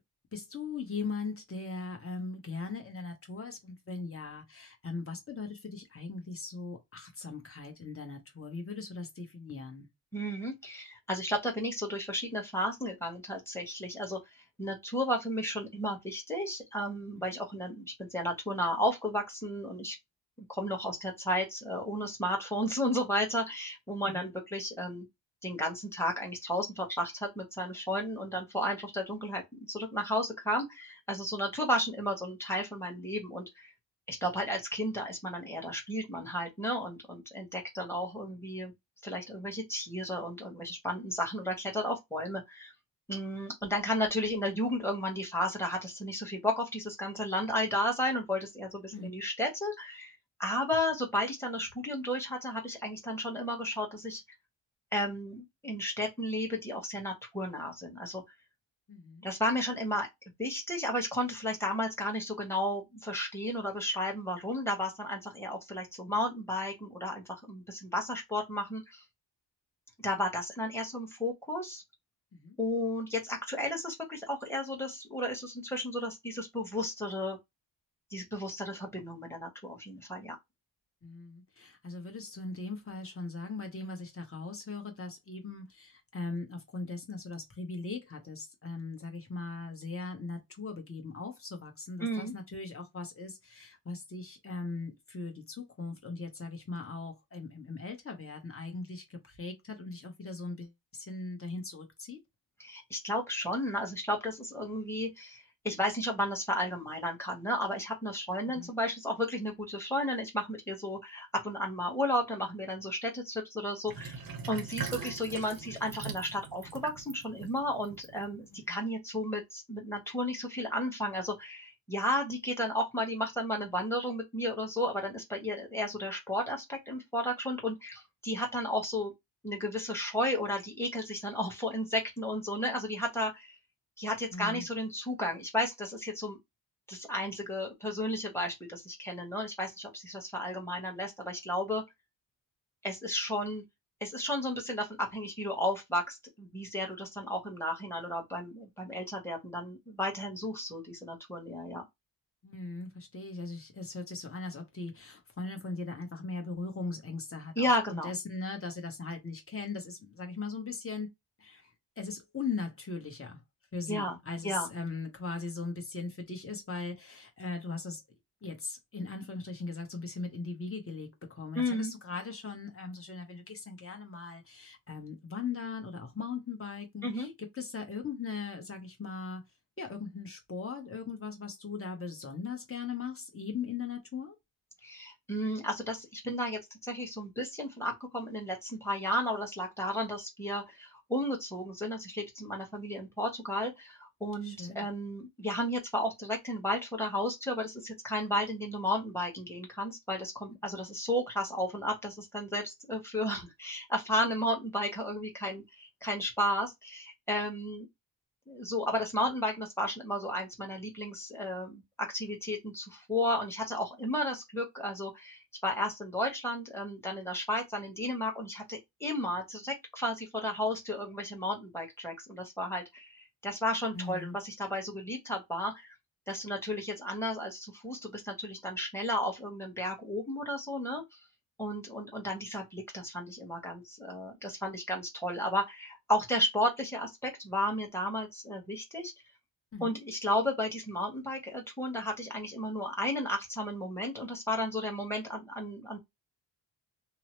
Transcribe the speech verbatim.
Bist du jemand, der, ähm, gerne in der Natur ist und wenn ja, ähm, was bedeutet für dich eigentlich so Achtsamkeit in der Natur? Wie würdest du das definieren? Mhm. Also, ich glaube, da bin ich so durch verschiedene Phasen gegangen tatsächlich. Also, Natur war für mich schon immer wichtig, ähm, weil ich auch in der ich bin sehr naturnah aufgewachsen und ich komme noch aus der Zeit, äh, ohne Smartphones und so weiter, wo man Mhm. dann wirklich, ähm, den ganzen Tag eigentlich draußen verbracht hat mit seinen Freunden und dann vor Einbruch der Dunkelheit zurück nach Hause kam. Also, so Natur war schon immer so 'n Teil von meinem Leben und ich glaube halt als Kind, da ist man dann eher da spielt man halt, ne, und und entdeckt dann auch irgendwie vielleicht irgendwelche Tiere und irgendwelche spannenden Sachen oder klettert auf Bäume. Hm, und dann kam natürlich in der Jugend irgendwann die Phase, da hattest du nicht so viel Bock auf dieses ganze Landei-Dasein und wolltest eher so 'n bisschen in Mhm. die Städte. Aber sobald ich dann das Studium durch hatte, habe ich eigentlich dann schon immer geschaut, dass ich, ähm, in Städten lebe, die auch sehr naturnah sind. Also, Mhm. das war mir schon immer wichtig, aber ich konnte vielleicht damals gar nicht so genau verstehen oder beschreiben, warum. Da war's dann einfach eher auch vielleicht so Mountainbiken oder einfach 'n bisschen Wassersport machen. Da war das dann eher so im Fokus. Mhm. Und jetzt aktuell ist es wirklich auch eher so das oder ist es inzwischen so, dass dieses bewusstere diese bewusstere Verbindung mit der Natur auf jeden Fall, ja. Mhm. Also würdest du in dem Fall schon sagen, bei dem, was ich da raushöre, dass eben, ähm, aufgrund dessen, dass du das Privileg hattest, ähm, sage ich mal, sehr naturbegeben aufzuwachsen, dass das Mhm. natürlich auch was ist, was dich, ähm, für die Zukunft und jetzt, sage ich mal, auch im im im Älterwerden eigentlich geprägt hat und dich auch wieder so 'n bisschen dahin zurückzieht? Ich glaube schon. Also, ich glaube, das ist irgendwie ich weiß nicht, ob man das verallgemeinern kann, ne, aber ich habe 'ne Freundin Mhm. zum Beispiel, ist auch wirklich 'ne gute Freundin. Ich mache mit ihr so ab und an mal Urlaub, dann machen wir dann so Städtetrips oder so. Und sie ist wirklich so jemand, sie ist einfach in der Stadt aufgewachsen, schon immer und, ähm, sie Mhm. kann jetzt so mit mit Natur nicht so viel anfangen. Also, ja, die geht dann auch mal die macht dann mal 'ne Wanderung mit mir oder so, aber dann ist bei ihr eher so der Sportaspekt im Vordergrund und die hat dann auch so 'ne gewisse Scheu oder die ekelt sich dann auch vor Insekten und so, ne? Also, die hat da die hat jetzt gar nicht Mhm. so den Zugang. Ich weiß, das ist jetzt so das einzige persönliche Beispiel, das ich kenne, ne? Ich weiß nicht, ob sich das verallgemeinern lässt, aber ich glaube, es ist schon es ist schon so 'n bisschen davon abhängig, wie du aufwachst, wie sehr du das dann auch im Nachhinein oder beim beim Älterwerden dann weiterhin suchst, so diese Naturnähe, ja. Mhm, verstehe ich. Also, ich es hört sich so an, als ob die Freundin von dir da einfach mehr Berührungsängste hat Ja, aufgrund genau. dessen, ne, dass sie das halt nicht kennt. Das ist, sage ich mal, so 'n bisschen es ist unnatürlicher für sie, Ja, als es, ja. ähm, quasi so 'n bisschen für dich ist, weil, äh, du hast das jetzt in Anführungsstrichen gesagt, so 'n bisschen mit in die Wiege gelegt bekommen. Jetzt hattest Mhm. du grade schon, ähm, so schön erwähnt, du gehst dann gerne mal, ähm, wandern oder auch Mountainbiken. Mhm. Gibt es da irgend 'ne, sage ich mal ja, irgend 'n Sport, irgendwas, was du da besonders gerne machst, eben in der Natur? Hm, also, das ich bin da jetzt tatsächlich so 'n bisschen von abgekommen in den letzten paar Jahren, aber das lag daran, dass wir umgezogen sind. Also, ich lebe jetzt mit meiner Familie in Portugal und, Schön. ähm, wir haben hier zwar auch direkt den Wald vor der Haustür, aber das ist jetzt kein Wald, in dem du Mountainbiken gehen kannst, weil das kommt also, das ist so krass auf und ab, dass es dann selbst, äh, für erfahrene Mountainbiker irgendwie kein kein Spaß. Ähm, so, aber das Mountainbiken, das war schon immer so eins meiner Lieblings äh, Aktivitäten zuvor und ich hatte auch immer das Glück also, ich war erst in Deutschland, ähm, dann in der Schweiz, dann in Dänemark und ich hatte immer direkt quasi vor der Haustür irgendwelche Mountainbike-Tracks und das war halt das war schon toll. Und Mhm. was ich dabei so geliebt habe, war, dass du natürlich jetzt anders als zu Fuß du bist natürlich dann schneller auf irgend 'nem Berg oben oder so, ne? Und und und dann dieser Blick, das fand ich immer ganz äh, das fand ich ganz toll. Aber auch der sportliche Aspekt war mir damals, äh, wichtig. Und Mhm. ich glaube, bei diesen Mountainbike äh, Touren, da hatte ich eigentlich immer nur einen achtsamen Moment und das war dann so der Moment an an an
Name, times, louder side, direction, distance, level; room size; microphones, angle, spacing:
voice 1, 0.3-9.9 17.1-17.4 24.0-24.3 48.9-49.1 58.9-59.3 72.3-72.6 81.0-102.2 108.4-108.7 118.5-118.8 134.3-134.7 152.4-161.1 161.4-163.4 163.7-168.0 168.4-179.4 179.8-184.4 194.4-194.7 200.7-200.8 223.9-224.4 239.7-240.0, left 4 dB, 30° left, 0.9 m, -39 dB
voice 2, 10.1-20.0 20.4-25.1 25.4-33.7 34.1-38.7 39.0-42.7 43.1-54.2 54.9-58.2 59.2-60.1 60.4-69.0 70.0-71.8 72.6-77.4 78.1-80.4 92.0-92.3 102.6-114.2 114.5-129.1 129.4-133.5 134.0-136.4 136.9-141.8 142.8-143.6 144.0-151.8 157.6-158.1 163.9-164.2 164.4-164.7 171.5-171.9 177.0-177.3 184.8-207.9 208.5-225.9 226.3-231.0 231.6-239.1 239.8-246.0, left 1 dB, 5° left, 1.1 m, -33 dB
Sink (filling or washing), 113.9-118.6, right 5 dB, 50° right, 0.6 m, -41 dB
2.8 x 2.0 x 3.0 m
wide cardioid pair, 100°, 46 cm